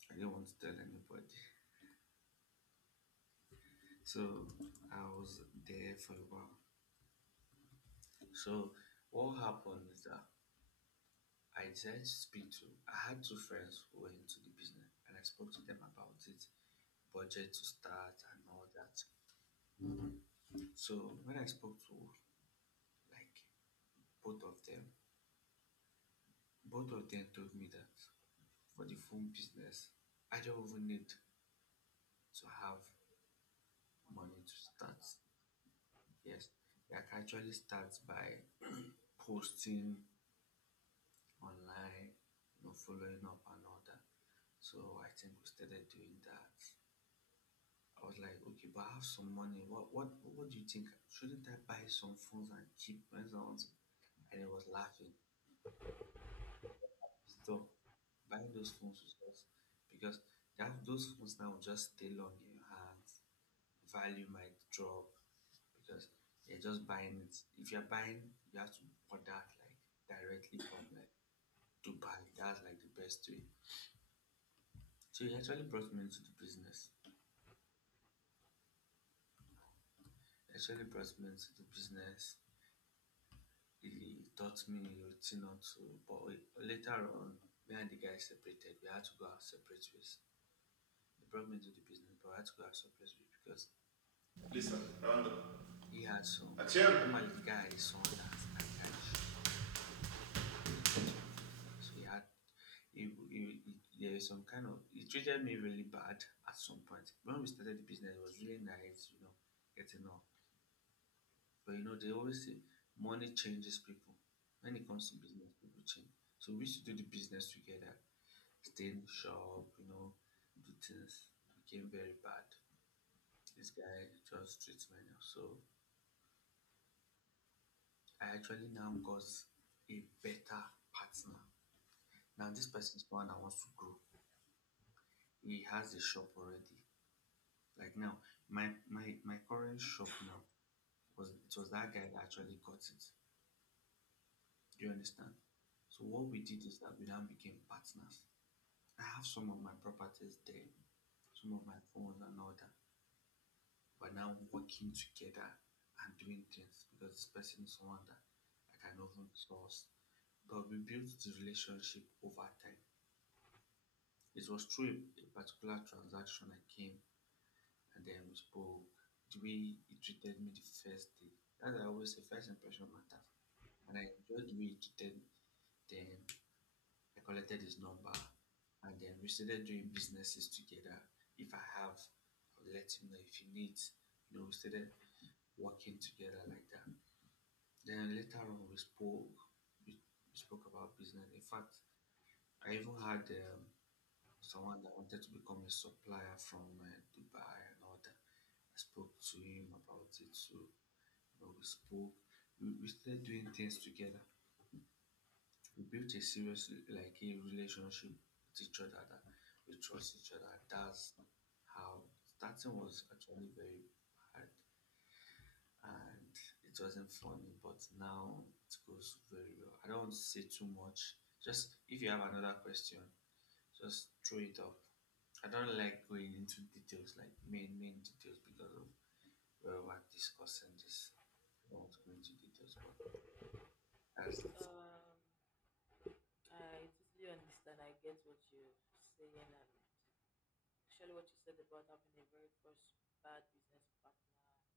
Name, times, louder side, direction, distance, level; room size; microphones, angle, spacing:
voice 1, 0.0-2.0 3.5-6.6 7.5-10.3 11.5-16.5 17.1-19.1 19.8-22.2 23.1-23.5 24.2-25.0 26.6-28.1 28.4-28.5 28.8-29.9 30.3-31.2 32.3-32.9 34.1-35.2 36.2-36.5 36.9-40.1 41.4-42.2 42.6-44.0 44.6-46.7 48.0-53.7 54.2-55.2 55.5-55.6 57.3-57.7 58.3-59.4 59.9-63.2 63.8-65.1 65.5-69.8 70.1-71.0 71.8-73.9 74.7-74.8 75.1-77.2 79.4-82.7 83.3-83.5 83.8-90.2 91.2-93.7 94.5-95.0 95.9-99.4 100.7-109.3 109.8-110.2 111.7-114.2 114.6-116.1 116.4-120.2 120.6-122.6 123.5-125.7 128.2-129.5 129.9-131.5 132.1-134.0 135.4-136.8 137.8-140.4 141.2-143.1 144.7-145.4 145.9-148.2 149.0-150.8 151.3-152.7 154.0-155.6 155.9-158.2 158.7-159.9 160.4-162.8 164.3-167.0 167.9-173.3 173.8-175.3 175.9-176.4 177.2-178.3 178.8-181.1 181.4-182.1 182.5-183.9 184.3-187.0 187.8-189.5 189.9-190.0 190.3-191.8 192.3-192.4 192.6-193.7 194.4-198.5 198.7-200.7 201.3-204.3 204.6-204.9 205.7-208.2 208.5-211.3 211.7-212.1 212.4-213.9 214.2-214.5 215.1-223.1 223.7-224.9 225.3-228.9 229.2-229.3 229.6-231.1 231.6-233.0 234.2-234.4, left 5 dB, 85° left, 0.6 m, -50 dB
voice 2, 55.6-56.8 57.4-57.5 58.6-58.8 63.0-63.1 70.6-70.9 71.5-71.7 77.4-77.6 78.0-78.1 78.4-78.5 95.6-95.8 123.3-123.4 134.1-134.2 140.0-140.4 141.0-141.1 151.3-151.4 163.3-163.6 173.6-173.9 194.2-194.5 199.9-200.0 200.3-200.4 205.3-205.4 210.6-210.7 231.2-231.3 232.8-235.3 235.9-239.9 240.9-242.9 243.2-243.4 243.7-244.6, left 1 dB, 10° left, 0.6 m, -59 dB
Run, 94.4-102.1, right 7 dB, 80° right, 0.4 m, -40 dB
7.7 x 3.2 x 5.2 m
head